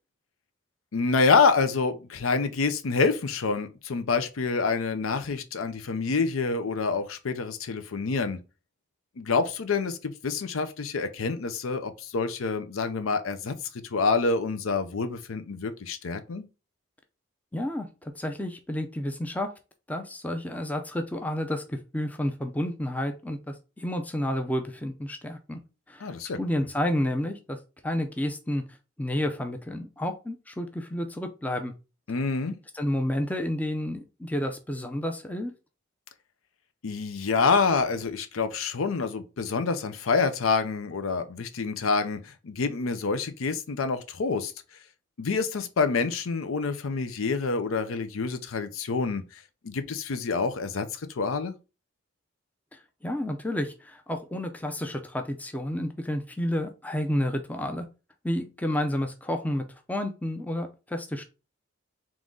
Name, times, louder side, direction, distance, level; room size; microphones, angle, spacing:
voice 1, 0.9-8.4 9.2-13.5 13.9-16.4 26.0-26.4 32.1-32.6 36.8-44.5 45.2-49.2 49.6-51.5, left 4 dB, 85° left, 0.6 m, -27 dB
voice 2, 17.5-19.5 19.9-25.6 25.9-27.6 27.8-28.6 29.0-31.7 32.7-35.5 52.7-57.9 58.2-61.2, left 1 dB, 10° left, 0.4 m, -30 dB
3.8 x 3.1 x 3.7 m
head